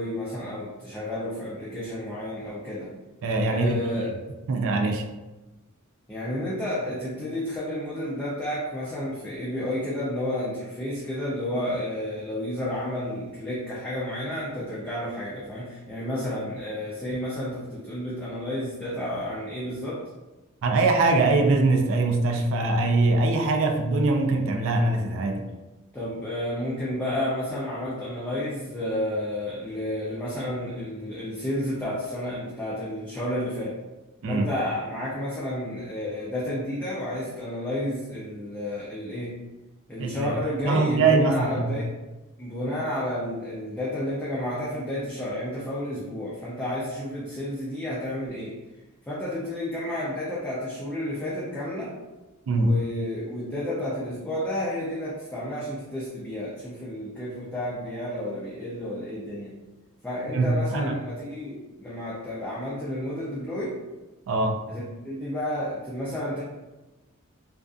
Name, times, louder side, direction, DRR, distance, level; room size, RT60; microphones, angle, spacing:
voice 1, 0.0-2.9 3.5-4.1 6.1-20.0 25.9-33.8 34.3-39.4 39.9-41.9 42.4-48.6 49.1-51.9 52.5-59.6 60.0-63.8 64.7-66.4, left 1 dB, 5° left, -8 dB, 0.4 m, -31 dB
voice 2, 3.2-4.0 4.5-5.0 20.6-25.5 34.2-34.5 40.0-40.4 40.6-41.8 52.5-52.7 60.3-61.0 64.3-64.6, right 3 dB, 60° right, 4 dB, 0.3 m, -22 dB
2.4 x 2.4 x 2.3 m, 1.1 s
head